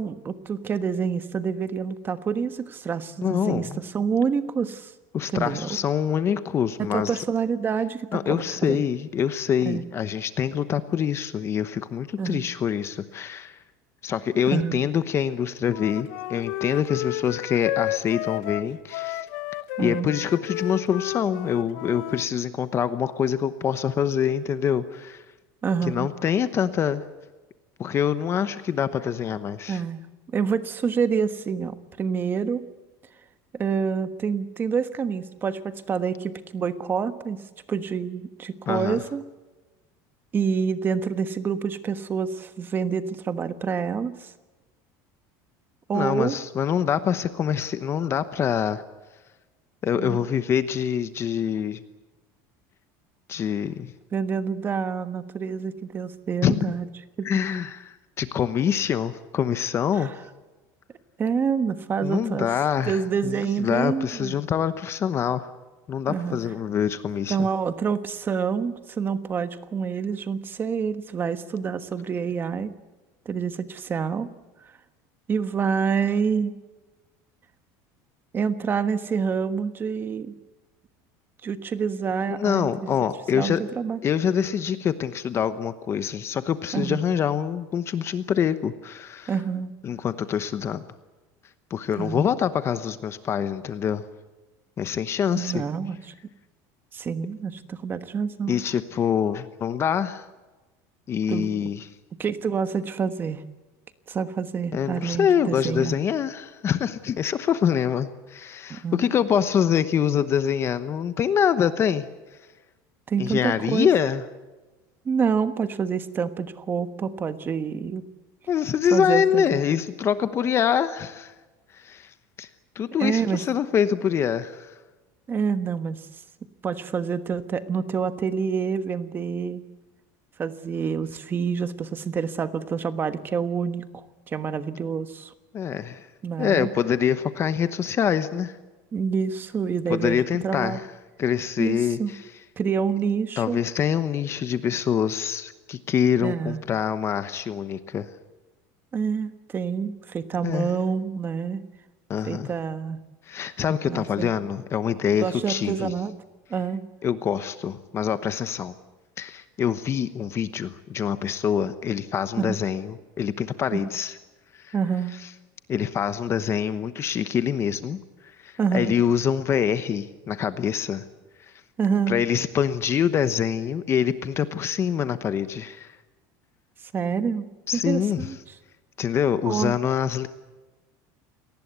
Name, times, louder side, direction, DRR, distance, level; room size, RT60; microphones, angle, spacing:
voice 1, 0.0-4.9 5.3-5.7 6.8-8.8 9.6-9.8 12.2-12.4 14.5-14.8 19.8-20.1 25.6-26.1 29.7-30.0 30.3-32.6 33.5-37.4 37.7-39.2 40.3-44.3 45.9-46.4 49.9-50.2 54.1-56.8 57.2-57.3 60.0-60.1 61.2-62.5 62.8-64.4 66.1-66.4 67.3-72.7 73.2-74.3 75.3-76.5 78.3-80.3 81.4-82.9 83.3-84.0 86.7-87.0 89.3-89.7 92.0-92.2 95.3-96.1 96.9-98.5 101.3-101.7 102.2-103.4 104.1-106.0 108.7-109.1 113.1-113.9 115.0-118.0 118.9-119.6 123.0-123.4 125.3-126.0 126.6-129.6 130.4-135.3 136.2-136.7 138.9-140.8 141.6-142.1 142.6-143.6 146.2-146.6 148.9-151.6 152.2-153.0 153.9-154.3 155.2-156.1 156.5-156.8 162.4-162.6 163.7-163.8 164.7-165.1 168.6-168.9 171.8-172.1 176.9-177.5 177.8-178.4 179.4-179.7, right 6 dB, 25° right, 11 dB, 1.3 m, -27 dB
voice 2, 3.2-3.8 5.1-7.2 8.1-13.6 14.0-19.3 19.8-25.2 25.9-27.0 27.8-29.8 38.7-39.0 45.9-48.8 49.8-51.8 53.3-53.9 56.4-56.7 57.2-60.1 62.0-65.5 65.9-67.5 82.3-83.6 84.0-89.3 89.8-90.8 91.7-94.1 94.8-95.6 98.5-100.2 101.1-101.9 104.7-112.1 113.2-114.2 118.5-121.3 121.7-122.5 122.7-124.7 135.5-136.1 136.4-138.5 139.9-140.8 141.2-142.2 143.4-148.1 150.4-150.7 152.1-152.5 153.3-155.9 157.0-158.7 159.2-164.2 164.6-164.7 165.7-168.0 168.2-171.0 171.4-171.5 172.1-176.0 177.7-178.3 179.0-180.3, left 8 dB, 30° left, 12 dB, 1.0 m, -25 dB
Wind instrument woodwind instrument, 15.7-22.3, left 16 dB, 75° left, 1.1 m, -32 dB
27.5 x 19.0 x 8.2 m, 1.2 s
cardioid pair, 155°, 9 cm